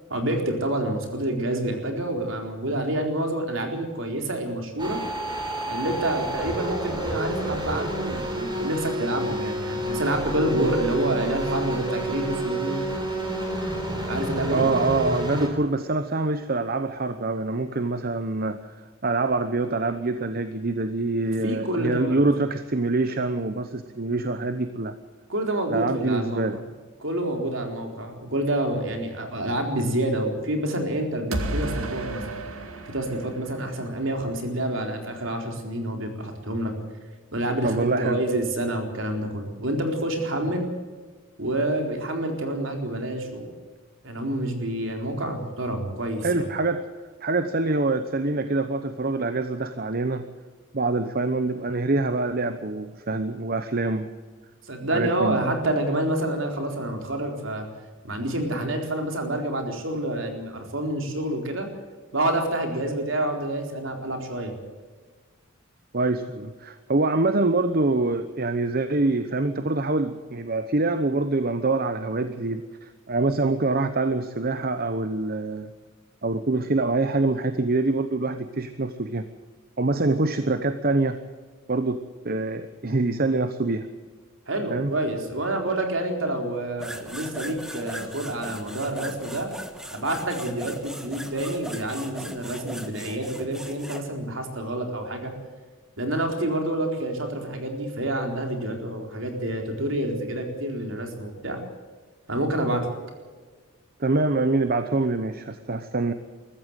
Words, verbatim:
اه بيكتب طبعا المواصفات اللي الجهاز بيحتاجها، وبيبقى موجود عليه يعني معظم الالعاب الكويسه المشهوره اللي انت تقريبا ممكن تكون عارف حبه عنهم ونفسك تلعبهم يعني. مثلا لعبت جاد اوف وور اللي هو اعلان حرب بتاع كريتوس وكده، عارف اللعبه دي؟ اه اه جاد اوف وور، بس انا بصراحه ماليش في الالعاب الحرب أوي. انا ممكن مثلا العاب عربيات، العاب جيتا اللي هي الجديده دي، في اللي كل هي ده يورو موجود. تراك ستيميوليشن وباص ستيميوليشن والحاجات دي كلها. كل ده موجود الالعاب في دي على بالنسبه الموقع، لي. كله موجود على الموقع، كل ده يعني العاب بالزياده. وفي مثلا ايه، انت بيبقى في تصنيفات مثلا، في تصنيفات مثلا احسن من مية وخمسين لعبه على في اخر عشر سنين هو بيبقى حاططهم لك، والالعاب اللي طب خدت والله حلو. جوائز السنه والكلام ده كله، وانت بتخش تحمل وبيتحمل كمان معاك ببلاش و... يعني هم مش بي يعني موقع محترم كويس حلو، يعني. حاجه حاجه تسلي هو تسلينا كده في وقت الفراغ، الاجازه داخله علينا بعد الفاينل، نبقى نهريها بقى لعب وفهم وافلام صدقني وحاجات من اه، دي. حتى انا كمان مثلا انا خلاص انا متخرج فما عنديش امتحانات، فانا مثلا برجع بعد الشغل يعني قرفان من الشغل وكده، بقعد افتح الجهاز بتاعي واقعد ايه انا العب شويه. كويس والله. هو عامة برضو يعني زي فاهم انت، برضو حاول يبقى في لعب وبرضو يبقى مدور على هوايات جديدة. يعني مثلا ممكن اروح اتعلم السباحة او ال- او ركوب الخيل او اي حاجة من الحاجات الجديدة دي، برضو الواحد يكتشف نفسه فيها. او مثلا يخش تراكات تانية برضو آه، يسلي نفسه بيها. حلو فاهم. كويس. وانا بقول لك يعني انت لو آه، لسه ليك آه، خلق على موضوع الرسم ده، ابعت لك فيديوهات يوتيوب تاني بيعلم مثلا الرسم البدايات وكده، يمكن انت مثلا بحثت غلط او حاجه. لان انا اختي برضو بقول لك شاطره في الحاجات دي، فهي عندها فيديوهات وحاجات توتوريالز كده كتير للرسم وبتاع، فممكن ابعت لك. تمام، امين ابعتهم لي، مش هست- هستنى.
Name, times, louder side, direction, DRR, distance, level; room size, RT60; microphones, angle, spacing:
voice 1, 0.1-5.0 5.7-12.9 14.1-14.7 21.4-22.2 25.3-26.5 27.0-32.2 32.9-36.7 37.3-40.6 41.4-43.5 44.0-46.4 54.7-57.7 58.0-61.7 62.1-64.5 84.5-89.5 89.9-95.3 96.0-101.6 102.3-102.9, right 1 dB, 65° right, 3 dB, 4.1 m, -28 dB
sound 1, 4.8-15.5, right 1 dB, 20° right, 3.9 m, -29 dB
voice 2, 14.5-24.9 25.7-26.6 37.6-38.2 46.2-46.9 47.2-50.3 50.7-54.1 54.9-55.4 65.9-75.7 76.2-79.2 79.8-81.2 81.7-83.9 84.7-84.9 104.0-106.1, right 2 dB, 45° right, 10 dB, 0.9 m, -25 dB
sound 2, 31.3-34.2, right 2 dB, 90° right, 2.3 m, -32 dB
sound 3, 86.8-94.0, equal, 5° right, 1.6 m, -39 dB
22.0 x 14.5 x 8.2 m, 1.5 s
head